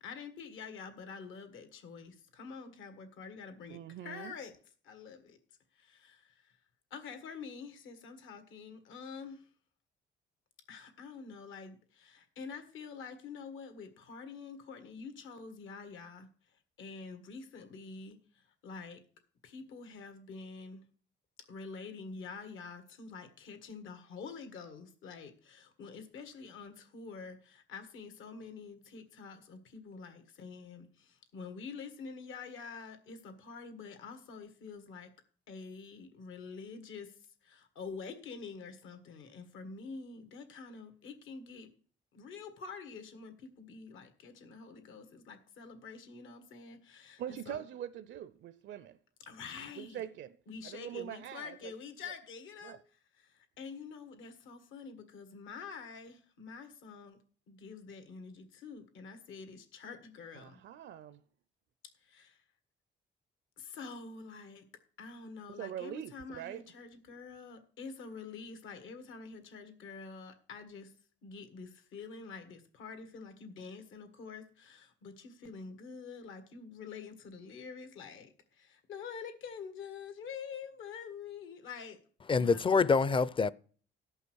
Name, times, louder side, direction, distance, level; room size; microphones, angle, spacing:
voice 1, 0.0-4.5 4.8-5.4 5.7-6.6 6.9-9.5 10.7-19.0 19.4-20.8 21.5-35.1 35.5-41.7 42.1-47.6 49.2-50.0 50.5-52.8 53.2-57.2 57.5-60.6 62.0-62.4 63.6-64.7 65.0-70.9 71.2-82.0 82.3-82.7, left 5 dB, 80° left, 1.8 m, -47 dB
voice 2, 3.7-4.3 47.2-49.0 49.8-50.3 50.6-51.7 52.0-52.1 52.6-52.8 60.4-61.2 65.5-66.7, right 10 dB, 65° right, 0.5 m, -43 dB
voice 3, 82.3-83.5, left 4 dB, 25° left, 0.5 m, -26 dB
13.5 x 5.6 x 6.2 m
cardioid pair, 90°, 20 cm